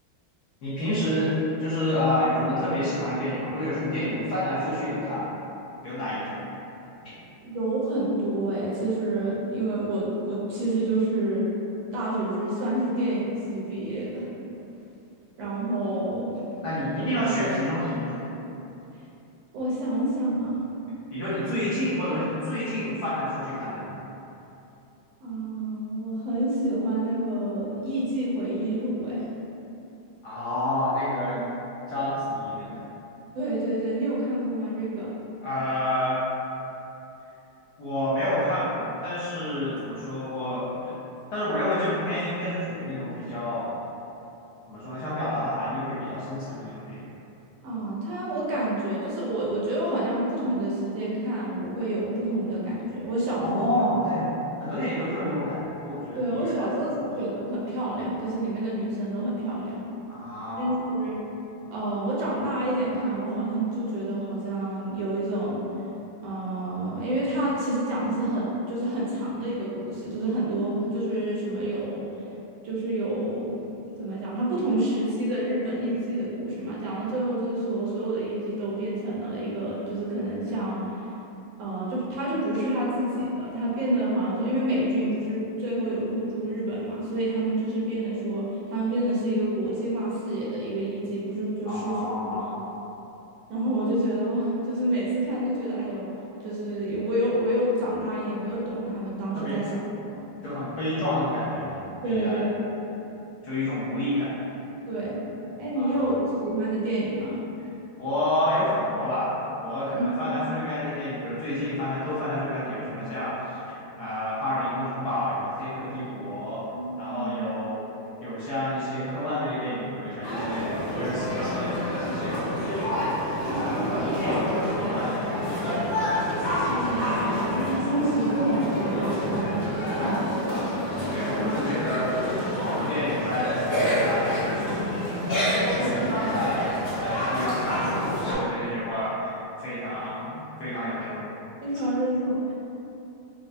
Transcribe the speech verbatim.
你平时就是啊、有什么特别喜欢的电影吗？会有什么电影翻来覆去的看吗？有哪一种？有很多哎，其实因为我我其实就是大学是算是电影系毕业的，然后那你一定要选其中一部，我想想啊比如说你最近，或者说你最近翻来覆去看的。啊，我很喜欢那个《艺伎回忆录》哎，哦，那个章子怡那个。对对对，你有看过吗？这个呃，我没有看过，但是怎么说，我，但是我认为这部片应该是属于那种比较，怎么说呢，想表达的含义会比较深层的那种电影。啊，它我感觉就是我我觉得我好像不同的时间看，我会有不同的感觉。我小时候哦，对，很多电影都是有这种感觉，我觉得对，我也小时候是觉得很漂亮，就是里面的女生都很漂亮。但是，啊。呃，我长大一点看，我好像就觉得好像有一种，呃，因为它其实讲的是很就是很长的一个故事，就是很多就是什么有就是有怎么讲，它不同时期的日本艺伎的故事嘛，讲到最后就是说所有的艺伎都变成了一个就是可能像。呃，就他就不是他自己了，他变得好像说，因为美军不是最后有入驻日本嘛，所以他们就是变得说，他们变得是一个国际化视野的一个艺伎，不是就失踪了。哦，然后我就觉得哇，就是每次看就觉得，哎呦，就是我又我又长大一点，我又懂他们当特别时在想什么。就很悲壮的感觉，有有对对点，就一种无力感。对，哎，你有啊。喜欢的电影吗？我有很多吧，我可能翻来覆去看一些电影，比如最近翻来都翻来覆去看的有什么像呃《二零零八》，有《黑客帝国》，然后有有像一些科幻类电影，比如像一些福尔斯系列的，像一些什么呃《盗梦空间》啊之类的。其实不同时间喜欢的电影不一样。对，我是觉得这种电影在在它的这个后面在在上面阐述说的这些话非常非常有那种非常认同。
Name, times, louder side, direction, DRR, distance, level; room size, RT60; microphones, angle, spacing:
voice 1, 0.6-5.3 5.8-6.4 16.6-18.2 21.1-23.9 30.2-31.5 31.9-32.8 35.4-36.2 37.8-40.9 41.3-43.7 44.7-47.0 53.4-54.3 54.6-57.0 60.1-60.8 91.7-92.6 99.3-99.6 100.4-102.4 103.4-104.3 105.7-106.1 108.0-109.3 109.6-113.6 114.0-116.6 117.0-117.8 118.2-122.9 123.6-125.9 131.1-135.2 135.8-136.7 137.0-141.4, left 1 dB, 60° left, -11 dB, 1.1 m, -29 dB
voice 2, 7.4-11.5 11.9-14.3 15.4-16.4 17.0-17.1 19.5-20.6 25.2-29.3 33.3-35.1 47.6-53.9 56.1-59.8 60.6-61.3 61.7-65.6 66.2-72.0 72.6-73.6 74.0-81.0 81.6-92.7 93.5-96.1 96.4-100.2 102.0-102.8 104.9-105.2 105.6-107.4 109.9-110.1 116.7-117.4 123.4-124.0 126.7-130.7 131.1-131.7 135.8-136.3 141.6-142.4, right 1 dB, 75° right, -6 dB, 1.4 m, -28 dB
sound 1, 120.2-138.3, equal, 85° left, 0.4 m, -28 dB
4.2 x 2.1 x 2.5 m, 2.9 s
omnidirectional pair, 2.2 m